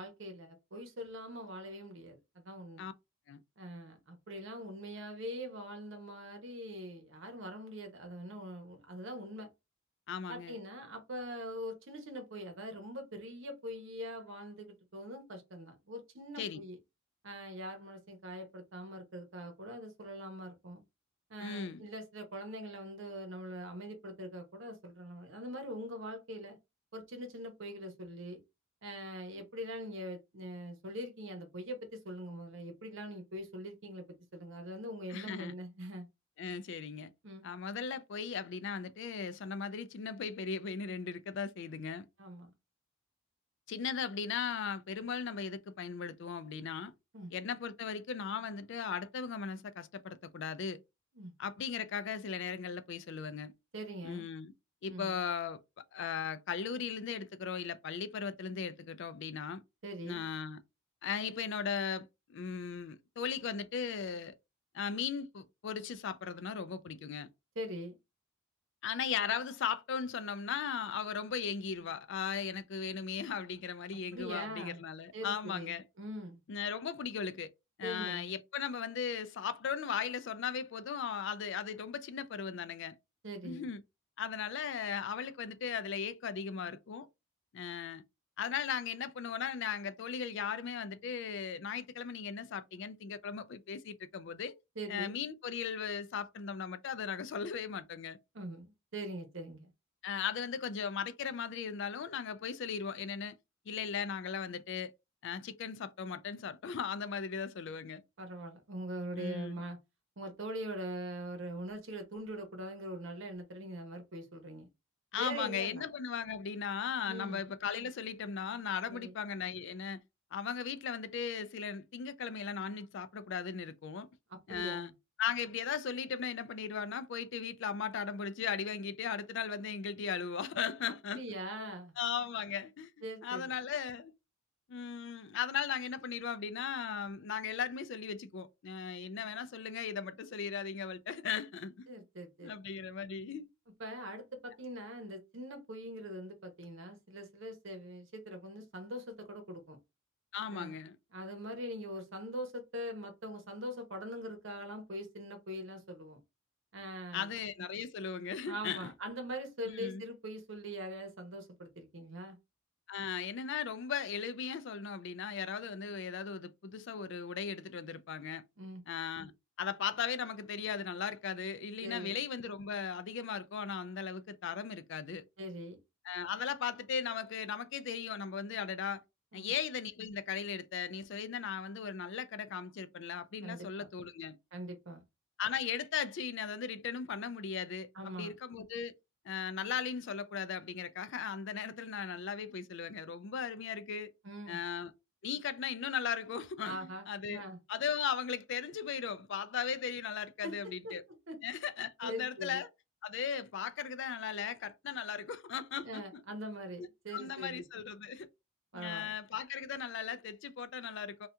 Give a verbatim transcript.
வாழ்க்கையில பொய் சொல்லாம வாழவே முடியாது. அதான் உண்ம. ஆமாங்க. அ அப்படிலாம் உண்மையாவே வாழ்ந்த மாரி யாரும் வர முடியாது. அது வேணா உ அதுதான் உண்ம. ஆமாங்க. பார்த்தீங்கன்னா, அப்ப ஒரு சின்ன சின்ன பொய், அதாவது ரொம்ப பெரிய பொய்யா வாழ்ந்துகிட்டு இருக்கிறதும் கஷ்டம் தான். ஒரு சின்ன சரி. பொய், அ யார் மனசையும் காயப்படுத்தாம இருக்கிறதுக்காக கூட அது சொல்லலாமா இருக்கும். அ ம். இல்ல சில குழந்தைங்கள வந்து நம்மள அமைதிப்படுத்துறதுக்காக கூட அத சொல்றலாம். அந்த மாரி உங்க வாழ்க்கையில ஒரு சின்ன சின்ன பொய்கள சொல்லி, அ எப்படிலாம் நீங்க அ சொல்லியிருக்கீங்க? அந்த பொய்ய பத்தி சொல்லுங்க முதல்ல. எப்படிலாம் நீங்க பொய் சொல்லியிருக்கீங்கள பத்தி சொல்லுங்க. அதுல வந்து உங்க எண்ணம் என்ன? அ சரிங்க. ம். அ முதல்ல பொய் அப்டின்னா வந்துட்டு, சொன்ன மாதிரி சின்ன பொய், பெரிய பொய்ன்னு ரெண்டு இருக்க தான் செய்யுதுங்க. ஆமா. சின்னது அப்டின்னா, பெரும்பாலும் நம்ம எதுக்கு பயன்படுத்துவோம் அப்டின்னா, ம். என்ன பொறுத்தவரைக்கும் நான் வந்துட்டு அடுத்தவங்க மனச கஷ்டப்படுத்தக்கூடாது, ம். அப்டிங்கிறக்காக சில நேரங்கள்ல பொய் சொல்லுவேங்க. சரிங்க. ம். இப்போ ம். அ கல்லூரியிலருந்து எடுத்துக்கிறோம், இல்ல பள்ளி பருவத்திலருந்து எடுத்துக்கிட்டோம் அப்டின்னா, சரி. நான் அ இப்ப என்னோட ம் தோழிக்கு வந்துட்டு அ மீன் பொ பொரிச்சு சாப்பிடுறதுன்னா ரொம்ப பிடிக்குங்க. சரி. ஆனா யாராவது சாப்பிட்டோம்ன்னு சொன்னோம்னா, அவ ரொம்ப ஏங்கிருவா. "ஆ எனக்கு வேணுமே" அப்படிங்கிற மாரி ஏங்குவா அப்படியா? அப்படிங்கிறனால. சரி, சரி. ஆமாங்க. ம். அ ரொம்ப பிடிக்கும் அவளுக்கு. அ சரிங்க. எப்ப நம்ம வந்து சாப்பிட்டோம்ன்னு வாயில சொன்னாவே போதும், அது அது ரொம்ப சின்ன பருவம் தானங்க. சரி. அதனால அவளுக்கு வந்துட்டு அதுல ஏக்கம் அதிகமா இருக்கும். அ அதனால நாங்க என்ன பண்ணுவோம்னா, நாங்க தோழிகள் யாருமே வந்துட்டு ஞாயித்துக்கிழமை நீங்க என்ன சாப்பிட்டீங்கன்னு திங்கட்கிழமை போய் பேசிட்டு இருக்கும்போது, அ சரி. மீன் பொரியல் வ சாப்பிட்டுருந்தோம்னா மட்டும் அத நாங்க சொல்லவே மாட்டோங்க. ம். சரிங்க, சரிங்க. அ அது வந்து கொஞ்சம் மறைக்கிற மாதிரி இருந்தாலும், நாங்க பொய் சொல்லிருவோம். என்னன்னு, "இல்ல, இல்ல நாங்கலாம் வந்துட்டு அ சிக்கன் சாப்பிட்டோம், மட்டன் சாப்பிட்டோம்." அந்த மாதிரி தான் சொல்லுவேங்க. பரவால்ல. உங்களுடைய ம ம். உங்க தோழியோட ஒரு உணர்ச்சிகள தூண்டிவிடக்கூடாதுங்கிற ஒரு நல்ல எண்ணத்துல நீங்க அந்த மாரி பொய் சொல்றீங்க. வேற ஆமாங்க. என்ன என்னலாம்? பண்ணுவாங்க அப்டின்னா, நம்ம ம். இப்ப காலையில சொல்லிட்டோம்னா, நான் சரி. அடம்பிடிப்பாங்க. நான் என்ன அவங்க வீட்ல வந்துட்டு சில திங்கட்கிழமைலாம் நான்வெஜ் சாப்பிடக்கூடாதுன்னு இருக்கும். அ அப்படியா? நாங்க இப்டி ஏதாவது சொல்லிட்டோம்னா என்ன பண்ணிருவான்னா, போயிட்டு வீட்ல அம்மாட்ட அடம் புடிச்சு அடி வாங்கிட்டு, அடுத்த நாள் வந்து எங்கள்ட்டயே அழுவா. அப்படியா? ஆமாங்க. சரி, சரி. அதனால ம் அதனால நாங்க என்ன பண்ணிருவோம் அப்டின்னா, நாங்க எல்லாருமே சொல்லி வச்சுக்குவோம். அ என்ன வேணா சொல்லுங்க, இத மட்டும் சொல்லிறாதீங்க அவள்ட்ட. சரி, சரி, சரி. அப்டிங்கிற மாரி. இப்ப அடுத்து பார்த்தீங்கன்னா, இந்த சின்ன பொய்ங்கிறது வந்து பார்த்தீங்கன்னா, சில சில ச விஷயத்துல வந்து சந்தோஷத்த கூட குடுக்கும். அ ஆமாங்க. அது மாரி நீங்க ஒரு சந்தோஷத்த மத்தவங்க சந்தோஷப்படணுங்கிறதுக்காகலாம் பொய் சின்ன பொய்லாம் சொல்லுவோம். அ அது நெறைய சொல்லுவோங்க. ஆமா. அந்த மாரி சொல்லி, ம். சிறு பொய் சொல்லி யாரையாவது சந்தோஷப்படுத்தியிருக்கீங்களா? ஆ என்னன்னா, ரொம்ப எளிமையா சொல்லணும் அப்டின்னா, யாராவது வந்து ஏதாவது ஒரு புதுசா ஒரு உடை எடுத்துட்டு வந்திருப்பாங்க. ம். ஆ அத பார்த்தாவே நமக்கு தெரியும் அது நல்லா இருக்காது. இல்லைன்னா சரி, விலை வந்து ரொம்ப அதிகமா இருக்கும். ஆனா அந்த அளவுக்கு தரம் இருக்காது. சரி. அ அதெல்லாம் பார்த்துட்டு நமக்கு நமக்கே தெரியும். நம்ம வந்து அடடா! ம். ஏன் இத நீ போய் இந்த கடையில எடுத்த? நீ சொல்லியிருந்தா நான் வந்து ஒரு நல்ல கடை காமிச்சிருப்பேன்ல அப்டின்லாம் சொல்ல கண்டிப்பா, தோணுங்க. கண்டிப்பா. ஆனா எடுத்தாச்சு. இனி அத வந்து ரிட்டர்னும் பண்ண முடியாது. ஆமா. அப்டி இருக்கும்போது, அ நல்லா இல்லைன்னு சொல்லக்கூடாது அப்டிங்கிறக்காக, அந்த நேரத்தில நான் நல்லாவே பொய் சொல்லுவேங்க. ரொம்ப அருமையா இருக்கு. அ ம். நீ கட்னா இன்னும் நல்லாருக்கும். ஆஹா! அது ஆ. அதுவும் அவங்களுக்கு தெரிஞ்சு போயிரும். பார்த்தாவே தெரியும் நல்லா இருக்காது அப்டின்ட்டு. அந்த சரி, இடத்துல சரி. அது பார்க்கறக்கு தான் நல்லா இல்ல. கட்னா நல்லாருக்கும். அ அந்த மாரி. சரி, அந்த மாரி சரி. சொல்றது. அ பரவால்ல. பார்க்கறக்கு தான் நல்லா இல்ல. தெச்சு போட்டா நல்லாருக்கும்.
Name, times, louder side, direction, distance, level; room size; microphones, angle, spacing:
voice 1, 0.0-2.9 3.6-9.5 10.3-16.8 17.2-20.8 21.3-26.6 26.9-28.4 28.8-36.1 37.2-37.5 42.2-42.5 47.1-47.3 51.1-51.3 53.7-54.3 54.9-55.1 59.8-60.2 67.6-68.0 74.1-74.8 75.1-76.4 77.8-78.3 83.2-83.7 94.8-95.1 98.3-99.7 108.2-109.8 110.2-114.7 115.1-115.8 117.1-117.4 118.9-119.1 124.3-124.9 131.1-131.9 133.0-133.5 141.9-142.5 143.8-149.8 150.5-150.8 151.1-156.2 156.7-157.3 158.5-162.4 168.6-168.8 171.8-172.1 175.4-175.8 179.3-179.5 183.4-183.9 184.5-185.0 187.9-188.3 194.2-194.6 196.6-197.6 200.4-200.5 200.8-200.9 201.3-201.4 202.0-202.6 205.8-207.6 208.7-209.1, equal, 65° right, 0.9 m, -43 dB
voice 2, 10.1-10.6 16.4-16.6 21.4-21.8 35.1-35.5 36.4-37.1 37.4-42.1 43.7-46.9 47.3-50.8 51.4-53.5 54.0-54.5 54.8-55.6 55.9-59.6 60.0-60.6 61.0-64.3 64.7-67.3 68.8-75.8 76.5-77.5 77.8-83.0 83.4-83.8 84.2-87.1 87.5-88.0 88.4-94.5 94.9-98.2 100.0-103.4 103.7-104.9 105.2-108.0 109.1-109.6 115.1-120.0 120.3-124.1 124.5-124.9 125.2-131.2 132.0-132.9 133.2-134.1 134.7-141.9 142.4-143.5 150.3-151.0 157.1-158.9 159.7-160.0 162.9-168.4 168.9-169.3 169.6-175.2 176.0-179.0 179.3-184.4 185.4-187.9 188.2-188.9 189.3-194.1 194.5-194.9 195.2-197.4 197.7-201.0 201.4-202.7 203.0-206.2 206.8-206.9 207.1-208.3 208.7-211.3, left 7 dB, 60° left, 0.4 m, -37 dB
2.7 x 2.4 x 3.3 m
head